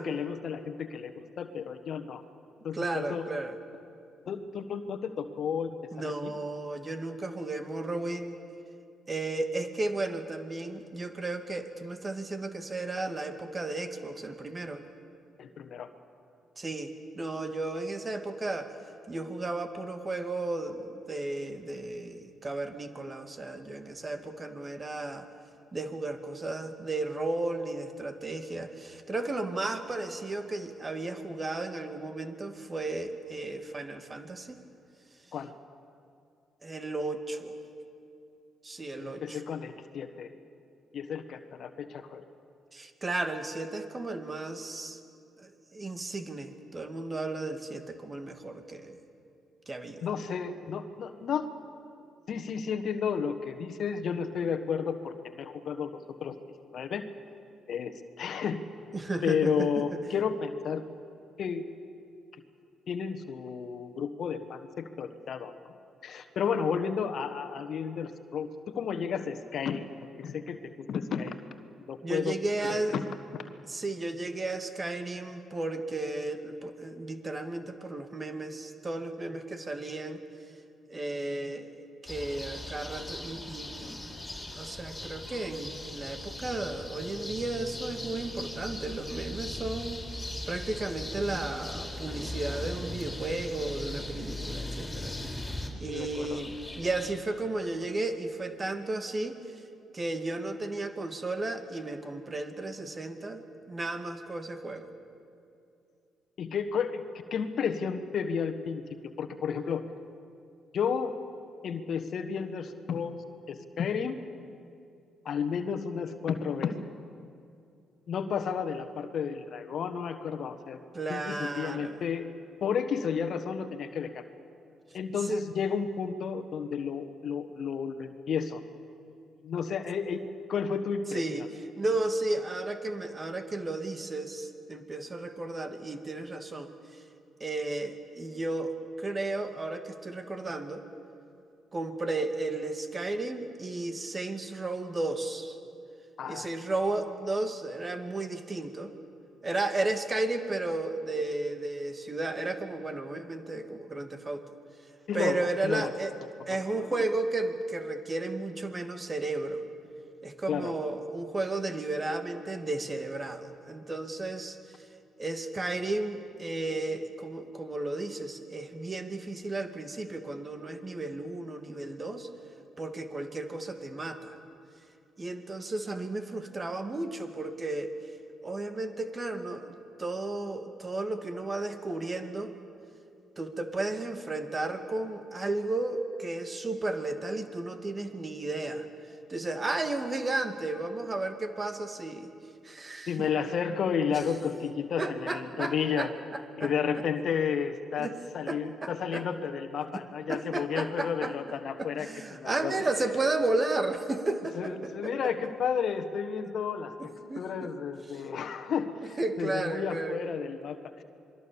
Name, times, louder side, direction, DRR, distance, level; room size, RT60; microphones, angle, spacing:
voice 1, 0.0-2.2 2.6-3.2 4.2-5.8 6.0-6.3 15.4-15.9 35.3-35.5 39.0-40.3 40.9-42.2 50.0-51.5 52.3-56.4 56.7-57.0 57.7-58.6 59.2-60.8 61.4-61.7 62.3-62.4 62.9-65.5 66.0-68.5 68.7-69.9 70.2-71.4 71.9-72.4 72.7-73.0 95.9-96.4 106.4-107.0 107.3-108.9 109.2-109.8 110.7-111.1 111.6-114.1 115.2-116.9 118.1-120.8 121.1-122.3 122.6-124.2 124.9-128.6 129.4-130.2 130.5-131.5 146.2-146.5 155.1-155.9 156.8-157.1 160.5-160.7 193.1-196.1 196.6-202.7 204.5-211.0, left 6 dB, 65° left, 9 dB, 1.4 m, -32 dB
voice 2, 2.7-3.6 5.9-8.4 9.1-14.8 16.6-18.7 19.1-25.3 25.7-34.6 36.6-37.6 38.6-39.4 42.7-45.0 45.4-49.0 49.7-50.1 58.9-60.0 72.0-72.9 73.6-80.2 80.9-84.0 84.6-90.0 90.5-95.5 95.8-99.6 99.9-104.9 120.9-122.0 125.3-125.4 131.1-136.7 137.4-140.9 141.7-145.6 146.3-148.9 149.4-154.5 155.1-156.1 156.5-159.6 160.2-164.6 165.2-172.3 172.8-174.4 175.2-177.9 178.4-182.5 183.4-188.9 189.3-192.3 192.6-193.3 194.1-194.2 195.0-196.7 198.0-198.2 198.5-199.2 200.3-201.3 201.8-205.3 207.0-207.7 209.0-210.3, right 2 dB, 30° right, 7 dB, 2.4 m, -34 dB
sound 1, 82.1-97.1, left 1 dB, 15° left, 4.6 m, -39 dB
27.0 x 21.5 x 7.1 m, 2.5 s
supercardioid pair, 55°, 0 cm